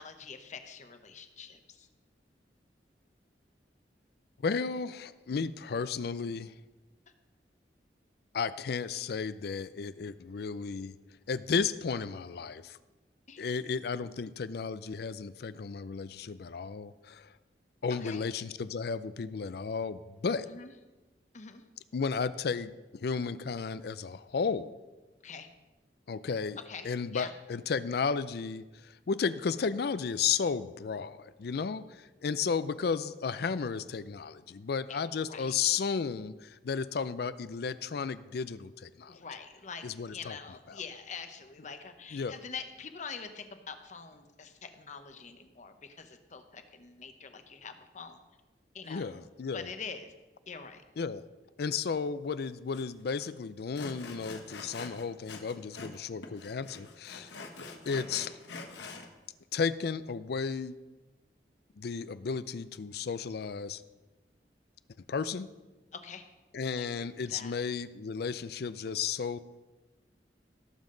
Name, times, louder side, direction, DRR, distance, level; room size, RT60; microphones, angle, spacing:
voice 1, 0.0-1.9 13.3-13.4 17.9-18.2 20.5-20.7 21.3-21.6 25.2-25.5 26.7-27.3 34.9-35.0 35.3-35.5 39.1-39.9 40.1-48.2 48.7-49.1 49.5-50.1 50.5-50.8 65.9-66.2 66.7-67.5, left 5 dB, 45° left, 8 dB, 0.9 m, -45 dB
voice 2, 4.4-6.5 8.3-10.9 11.3-12.8 13.4-17.3 17.8-20.5 21.9-24.8 26.1-26.6 26.8-39.2 39.8-40.4 42.1-42.4 48.9-49.7 51.0-51.2 51.6-57.3 57.9-58.4 59.5-60.8 61.8-63.8 65.1-65.5 66.5-69.4, left 5 dB, 60° left, 15 dB, 0.4 m, -33 dB
Sawing, 52.7-52.8 53.2-53.3 53.8-56.0 56.2-59.1, left 3 dB, 90° left, 1.2 m, -45 dB
17.5 x 7.3 x 3.8 m, 1.1 s
head